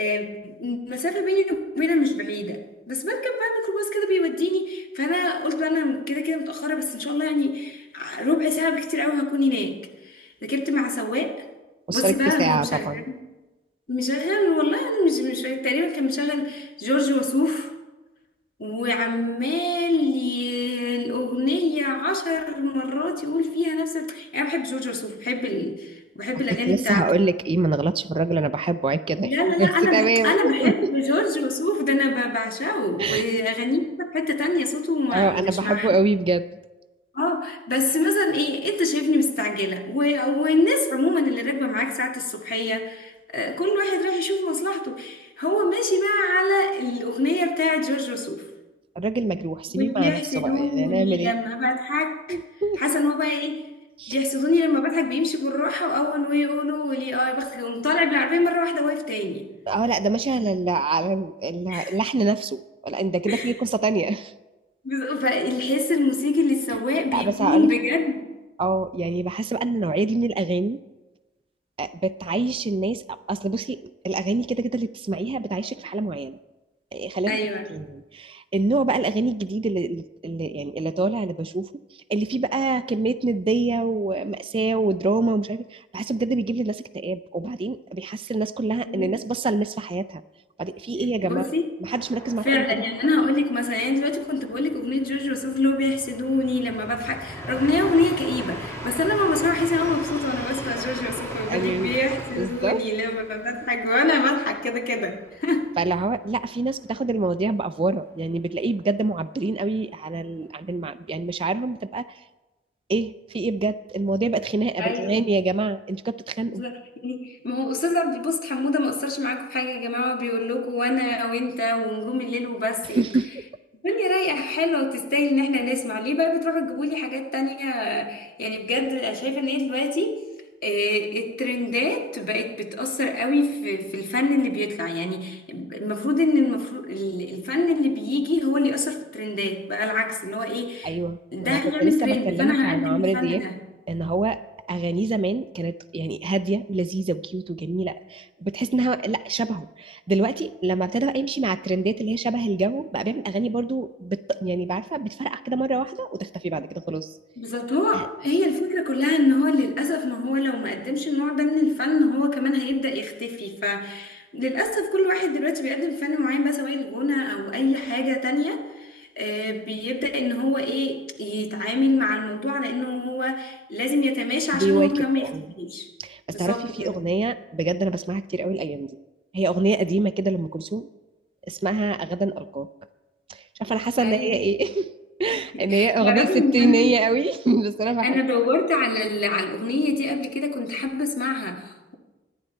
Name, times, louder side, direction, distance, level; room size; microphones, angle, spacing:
voice 1, 0.0-9.8 10.1-11.4 11.9-13.1 13.9-17.7 18.6-27.1 29.2-35.9 37.1-48.5 49.7-52.4 52.8-53.7 54.1-59.4 60.4-60.5 61.7-62.0 63.3-63.5 64.8-68.2 75.6-75.7 77.3-77.7 88.8-89.1 91.2-91.7 92.4-105.7 114.8-115.2 116.5-123.0 123.8-130.2 130.6-141.0 141.3-143.6 157.4-175.9 176.3-177.1 184.0-184.5 185.3-186.9 188.0-192.0, left 2 dB, 50° left, 1.8 m, -24 dB
voice 2, 11.9-13.0 26.7-29.3 29.6-30.9 33.0-33.2 35.1-36.5 49.0-51.3 52.3-52.8 54.0-54.2 59.7-64.3 67.1-67.7 68.6-70.8 71.8-76.4 76.9-77.4 77.7-81.7 82.1-90.2 90.6-91.5 91.8-92.6 101.5-101.9 102.3-102.8 105.8-112.0 112.9-116.6 122.8-123.4 140.8-143.4 143.9-144.4 144.7-157.1 157.9-158.1 174.5-175.5 176.0-179.0 179.3-180.9 181.5-182.7 183.6-184.9 185.2-188.2, right 3 dB, 30° right, 0.4 m, -25 dB
sound 1, 91.9-105.7 106.0-106.1 106.4-107.0, right 1 dB, 15° left, 3.0 m, -38 dB
24.5 x 10.5 x 4.4 m
head